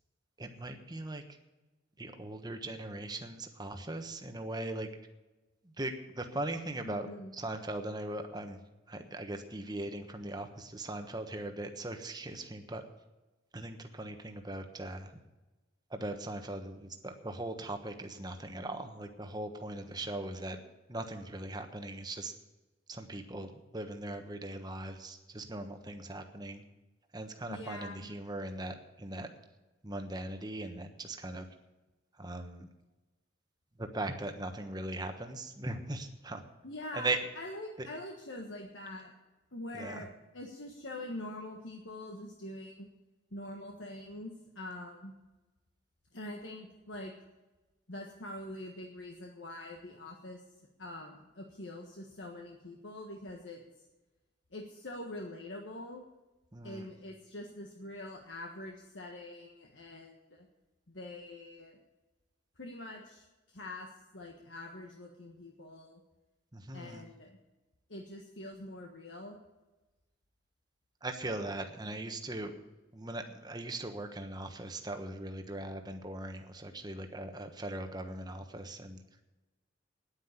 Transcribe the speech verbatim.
It might be like the older generation's Office in a way. Like the the funny thing about Seinfeld, and I will, I'm I, I guess deviating from The Office to Seinfeld here a bit, so excuse me, but I think the funny thing about uh, about Seinfeld is that the whole topic is nothing at all. Like the whole point of the show is that nothing's really happening. It's just some people living their everyday lives, just normal things happening. And it's kind of fun in Yeah. the humor in that in that mundanity and that just kind of um the fact that nothing really happens. So- And Yeah, they, I like they I like shows like that yeah, where it's just showing normal people just doing normal things. Um, and I think like that's probably a big reason why The Office um appeals to so many people because it's it's so relatable mm, and it's just this real average setting and they pretty much cast like average looking people hmm and it just feels more real. I feel that. And I used to when I, I used to work in an office that was really drab and boring. It was actually like a, a federal government office, and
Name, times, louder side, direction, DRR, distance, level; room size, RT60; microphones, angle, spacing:
voice 1, 0.4-1.2 2.0-4.9 5.6-7.1 7.3-8.6 8.9-12.8 13.5-15.2 15.9-20.6 20.9-22.3 22.9-26.6 27.1-29.3 29.8-31.5 32.2-32.7 33.8-36.4 36.9-37.2 37.8-37.9 39.7-40.0 56.5-56.8 66.5-67.0 71.0-72.6 72.9-79.0, right 2 dB, 20° right, 6 dB, 1.2 m, -39 dB
voice 2, 6.8-7.3 27.5-28.1 36.6-39.1 39.5-40.1 40.3-42.9 43.3-45.1 46.1-47.1 47.9-53.9 54.5-56.1 56.6-60.5 60.9-61.8 62.5-66.0 66.7-67.4 67.9-69.4, left 1 dB, 70° left, 0 dB, 1.5 m, -44 dB
9.9 x 9.5 x 9.8 m, 1.1 s
head